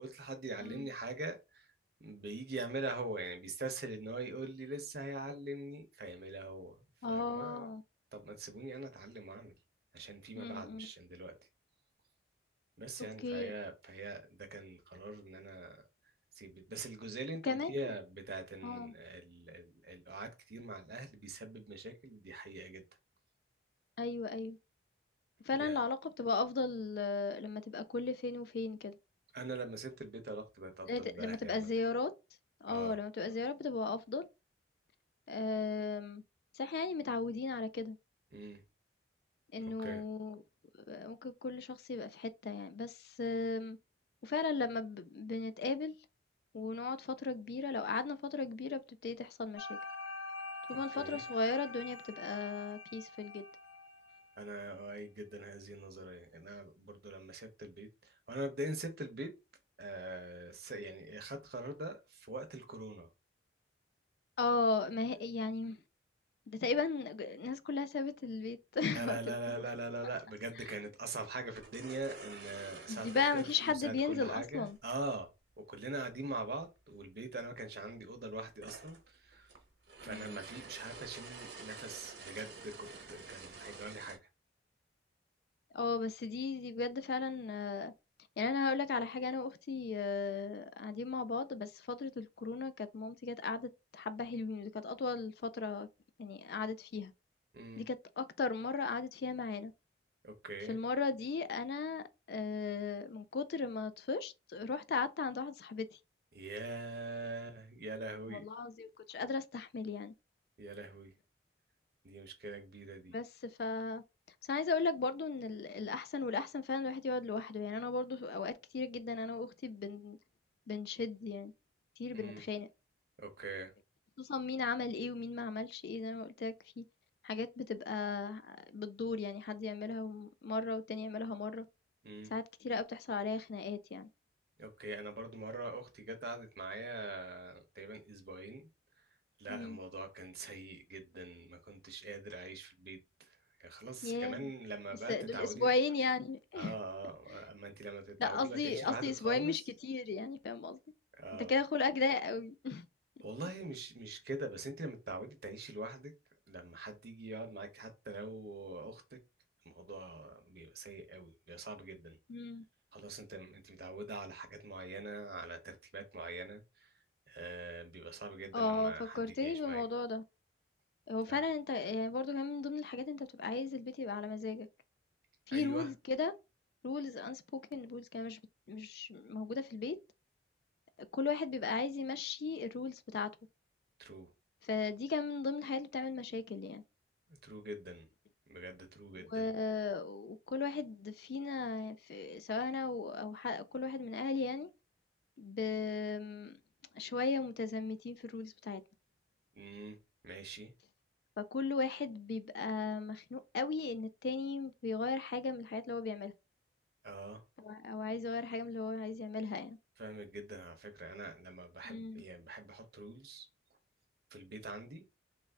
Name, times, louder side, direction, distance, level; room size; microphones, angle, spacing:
voice 1, 0.0-1.7 2.0-7.6 8.1-9.5 9.9-11.4 12.8-15.8 16.4-22.8 25.5-25.8 29.3-31.7 32.7-33.0 38.3-38.6 39.6-40.0 50.7-51.2 54.4-59.3 59.8-63.1 68.9-75.3 75.6-79.5 80.0-84.2 97.5-97.8 100.2-100.8 106.3-108.5 110.6-111.1 112.0-113.2 122.1-122.4 123.2-123.7 132.0-132.3 134.6-138.7 139.4-145.7 146.6-149.6 151.2-151.5 153.2-156.1 156.5-159.2 159.6-162.2 162.9-166.9 167.3-169.8 171.3-171.4 175.5-175.9 184.0-184.3 187.3-188.1 188.5-189.5 199.6-200.0 200.2-200.7 207.0-207.4 210.0-213.5 214.3-215.0, right 2 dB, 60° right, 0.7 m, -44 dB
voice 2, 7.0-7.8 10.4-10.9 13.2-13.5 17.4-17.7 18.6-18.9 24.0-24.6 25.5-29.0 30.9-32.1 32.6-34.3 35.3-36.2 36.5-38.0 39.5-40.4 40.9-43.8 44.2-45.9 46.5-49.8 50.7-53.4 64.4-65.8 66.5-69.2 72.9-74.8 80.1-80.4 85.7-87.9 88.4-95.9 96.2-97.1 97.8-99.7 100.7-106.0 108.3-110.1 113.1-114.0 114.5-120.2 120.7-121.5 122.0-122.7 124.2-126.8 127.2-131.6 132.3-134.1 139.5-139.8 144.0-144.5 145.1-146.7 148.2-150.8 151.5-152.9 162.3-162.6 168.5-170.2 171.1-174.7 175.5-176.3 176.8-178.4 178.7-180.0 181.1-183.3 184.6-186.8 189.3-194.7 195.4-196.6 196.9-198.8 201.4-206.3 207.6-209.8 211.8-212.2, left 4 dB, 60° left, 0.3 m, -36 dB
sound 1, 49.6-54.7, left 3 dB, 80° left, 0.8 m, -45 dB
sound 2, 71.6-74.9 76.6-76.7 77.0-77.1 77.9-84.2, right 3 dB, 80° right, 1.0 m, -50 dB
3.1 x 2.5 x 3.3 m
head